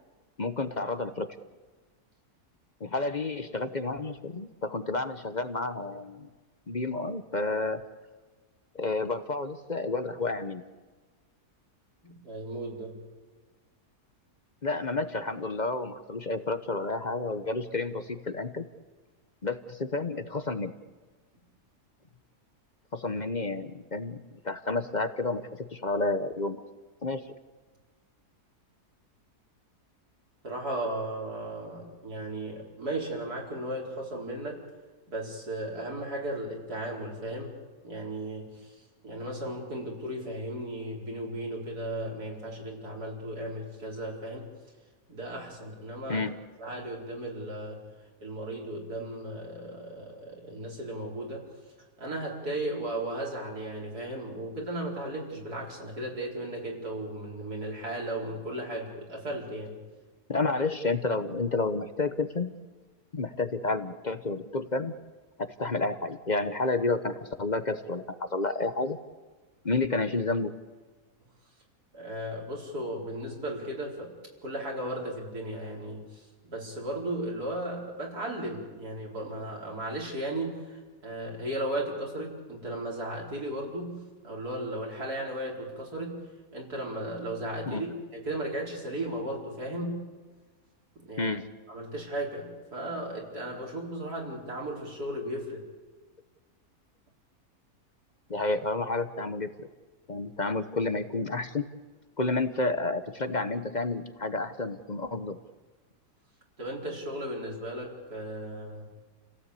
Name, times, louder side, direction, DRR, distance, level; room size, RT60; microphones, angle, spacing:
voice 1, 0.4-1.3 2.8-6.3 6.7-7.8 8.7-10.6 14.6-18.7 19.4-20.7 22.9-26.6 27.0-27.2 46.1-46.4 60.3-62.5 63.1-64.9 65.4-69.0 69.6-70.5 87.7-87.8 91.2-91.5 98.3-99.7 100.1-101.7 102.2-105.4, left 3 dB, 35° left, 10 dB, 0.9 m, -30 dB
voice 2, 12.0-13.0 30.4-34.6 35.1-37.5 37.8-38.7 39.0-44.5 45.1-46.2 46.6-47.8 48.2-51.5 52.0-59.8 71.9-74.1 74.4-86.2 86.5-90.1 91.0-91.4 91.7-95.6 106.6-108.9, right 1 dB, 75° right, -2 dB, 5.2 m, -35 dB
30.0 x 17.0 x 8.4 m, 1.4 s
omnidirectional pair, 1.7 m